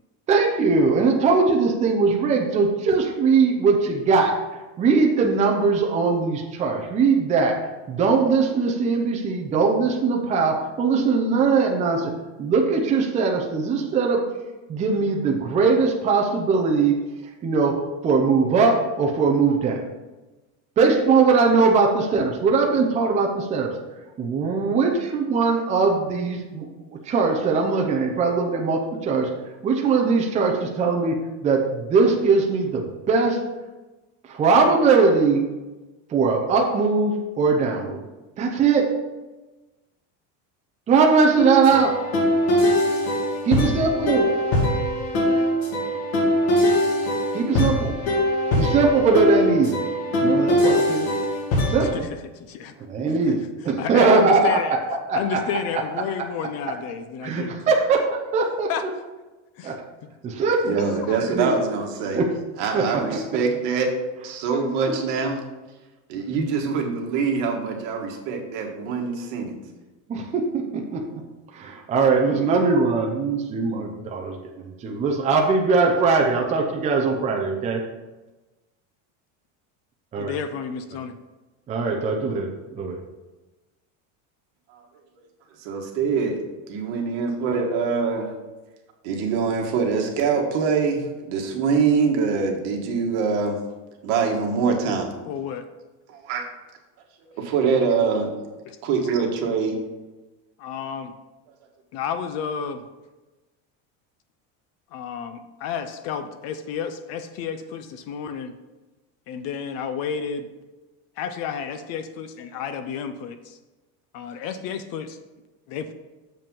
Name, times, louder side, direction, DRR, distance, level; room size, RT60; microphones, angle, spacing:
voice 1, 0.3-4.4 4.8-7.6 7.9-12.1 12.4-14.2 14.7-17.0 17.4-19.8 20.8-23.7 24.2-26.7 27.0-29.3 29.6-33.4 34.3-35.4 36.1-38.0 38.4-38.9 40.9-41.9 43.4-44.3 47.3-48.0 48.6-49.8 50.2-51.1 51.7-52.1 52.9-54.6 55.1-55.4 57.2-58.0 58.3-58.7 59.6-59.7 60.2-60.8 61.3-61.5 62.1-62.3 62.7-63.2 70.1-71.2 71.5-77.8 80.1-80.3 81.7-82.5 82.7-83.0, right 4 dB, 20° right, 1 dB, 0.6 m, -20 dB
sound 1, 41.4-51.9, left 1 dB, 70° left, 2.8 m, -22 dB
voice 2, 51.8-52.7 53.3-54.7 55.1-57.6 58.7-58.8 59.6-60.1 60.8-61.2 80.2-81.2 95.3-95.7 98.7-98.8 100.6-101.1 101.9-102.8 104.9-108.5 109.3-110.5 111.2-113.6 114.1-115.2 115.7-115.9, left 7 dB, 40° left, 10 dB, 0.5 m, -31 dB
voice 3, 60.7-62.2 62.6-63.9 64.2-65.4 66.1-69.5 84.7-84.8 85.6-86.4 86.7-88.3 89.0-93.6 94.0-95.1 96.1-96.4 97.4-98.3 98.8-99.8, right 5 dB, 60° right, 2 dB, 1.7 m, -24 dB
7.1 x 5.5 x 5.4 m, 1.1 s
cardioid pair, 170°, 39 cm